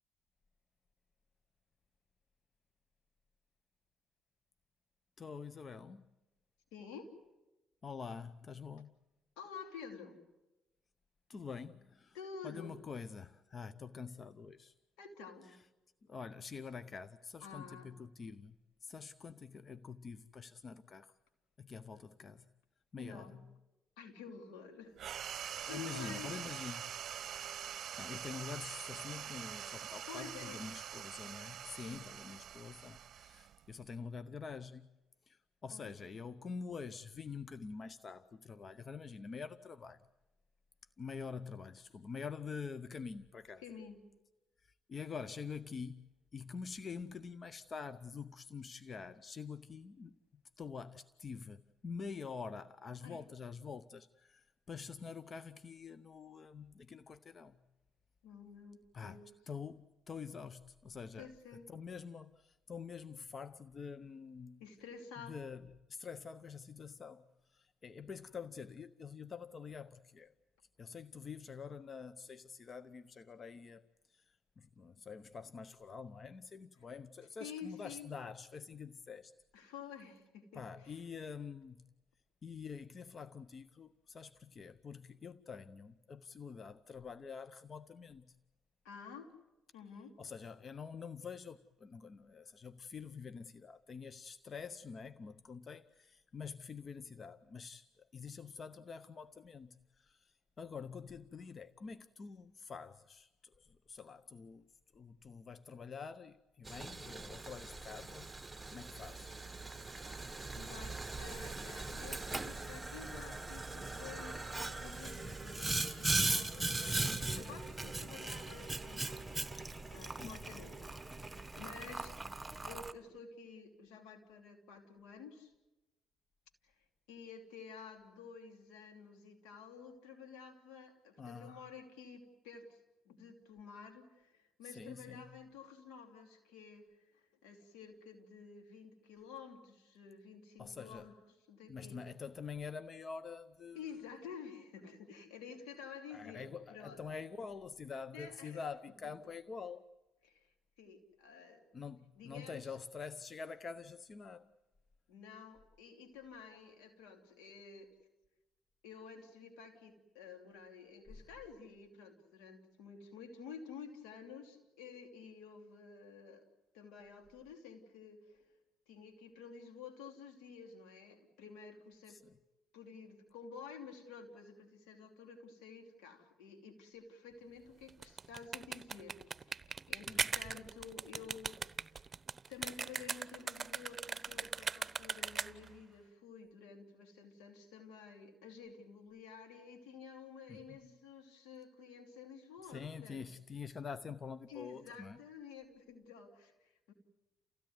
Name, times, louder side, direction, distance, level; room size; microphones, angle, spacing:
voice 1, 5.2-6.1 7.8-8.9 11.3-12.2 12.4-14.7 15.5-15.6 16.1-18.5 18.8-21.1 21.6-22.4 22.9-23.4 25.7-26.8 27.7-34.8 35.3-40.0 41.0-43.6 44.9-46.0 46.3-50.2 50.6-57.6 58.9-59.2 59.5-61.3 61.7-64.6 65.2-67.2 67.5-70.3 70.8-73.8 74.1-79.3 80.5-81.8 82.4-88.2 90.2-97.9 98.1-103.3 103.6-104.7 104.9-108.3 108.7-109.4 116.8-117.5 120.2-120.5 131.2-131.5 134.6-135.3 140.6-141.1 141.7-143.9 146.1-149.9 151.7-154.5 172.1-172.2 180.1-180.3 190.5-190.8 192.6-195.2, left 5 dB, 45° left, 0.8 m, -47 dB
voice 2, 6.7-7.1 9.4-10.2 12.1-12.8 15.0-15.6 17.4-17.9 23.0-23.4 24.0-25.0 25.3-26.4 30.1-30.7 31.8-32.1 35.7-35.9 43.6-44.0 53.0-53.2 58.2-59.3 61.1-61.7 64.6-65.4 77.4-78.1 79.5-81.0 88.8-89.3 89.7-90.2 110.2-119.5 119.9-122.2 122.6-125.5 127.1-132.8 133.0-136.8 137.1-141.1 141.5-142.1 143.7-147.0 148.1-148.7 149.0-149.1 150.2-151.6 152.2-152.7 155.1-157.9 158.8-166.4 166.7-168.4 168.9-172.2 172.7-181.9 182.5-193.3 194.5-196.9, left 6 dB, 80° left, 3.0 m, -51 dB
sound 1, 25.0-33.9, right 9 dB, 55° right, 0.8 m, -45 dB
Boiling, 106.7-122.9, right 2 dB, 15° right, 1.4 m, -39 dB
sound 2, 177.9-185.8, right 5 dB, 35° right, 1.0 m, -39 dB
29.5 x 16.0 x 9.5 m
hypercardioid pair, 55°, 0 cm